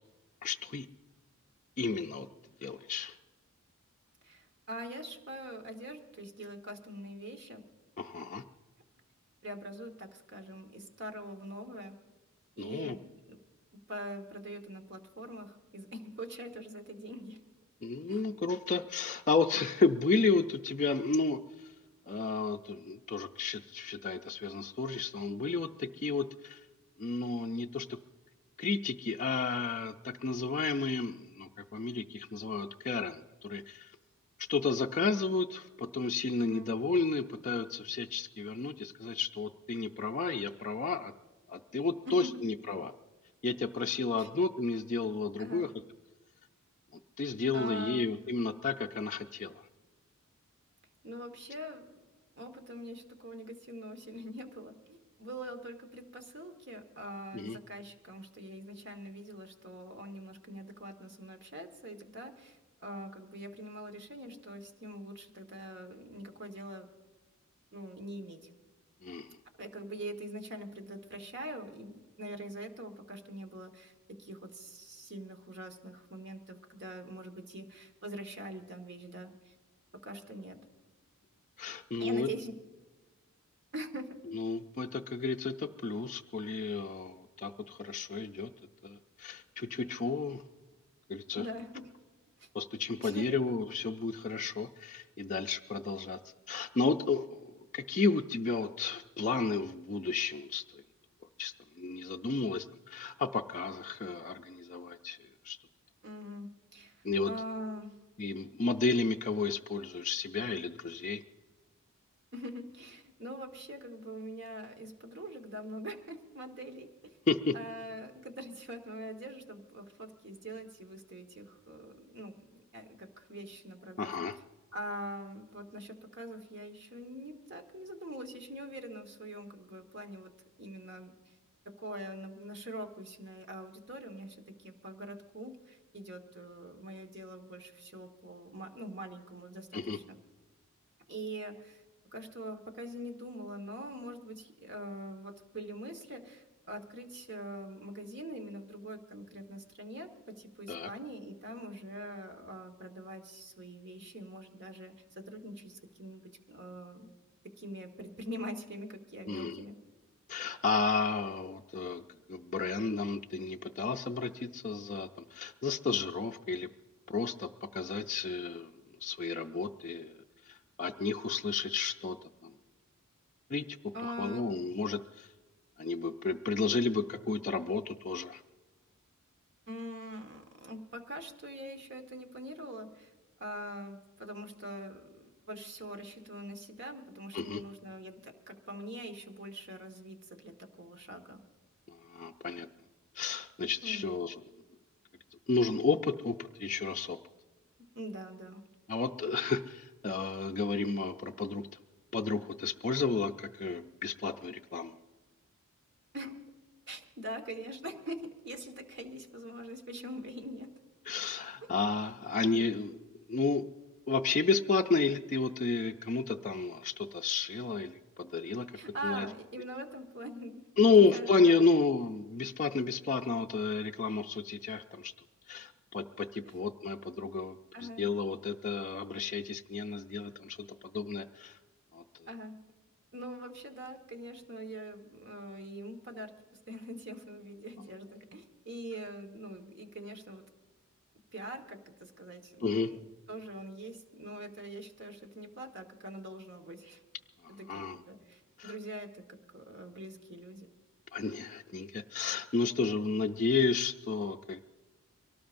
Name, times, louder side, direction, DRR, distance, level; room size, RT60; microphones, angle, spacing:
voice 1, 0.4-0.9 1.8-2.3 2.6-3.2 8.0-8.4 12.6-13.0 17.8-21.4 22.1-26.6 27.0-28.0 28.6-33.9 34.5-41.1 41.5-42.9 43.4-45.7 47.2-49.7 57.3-57.6 69.0-69.4 81.6-82.3 84.3-88.5 88.8-90.4 91.1-91.4 92.5-96.2 96.5-100.8 101.4-105.2 105.4-105.6 107.0-107.3 108.2-111.2 117.3-117.5 124.0-124.4 139.7-140.0 150.7-150.9 159.3-159.6 160.3-162.0 162.3-166.7 167.1-168.7 169.0-170.2 170.5-172.2 172.4-172.5 173.5-173.6 174.2-175.3 175.8-178.4 187.3-187.6 191.9-192.7 193.1-194.4 195.5-197.2 198.9-201.6 202.1-204.9 211.1-213.0 213.3-213.6 214.1-218.7 219.0-219.3 220.8-225.1 225.5-230.6 230.8-231.6 231.9-232.0 242.6-242.9 247.4-248.0 248.6-248.7 251.1-254.6, left 4 dB, 35° left, 2 dB, 0.4 m, -32 dB
voice 2, 4.2-7.6 9.4-11.9 12.6-13.4 13.9-17.4 18.1-18.3 36.4-36.7 42.0-42.4 44.2-44.3 45.4-45.7 47.5-48.1 51.0-51.9 52.4-66.9 67.7-68.5 69.6-79.5 79.9-80.6 82.0-82.5 83.7-84.2 91.3-91.9 92.4-92.5 93.0-93.4 106.0-107.0 107.3-107.9 112.3-117.1 117.5-122.4 122.7-124.2 124.7-130.3 130.6-131.3 131.8-140.2 141.1-141.8 142.1-150.1 150.4-157.1 157.6-159.7 173.9-174.5 179.7-183.1 183.4-191.4 193.8-194.0 197.8-198.6 206.1-206.4 206.9-210.7 218.7-220.6 221.0-221.6 226.5-226.6 227.7-228.1 232.3-232.6 233.1-236.3 236.7-240.4 241.3-243.0 243.3-247.0 247.5-250.7, right 1 dB, 50° right, 6 dB, 1.4 m, -44 dB
23.5 x 18.0 x 2.6 m, 1.2 s
head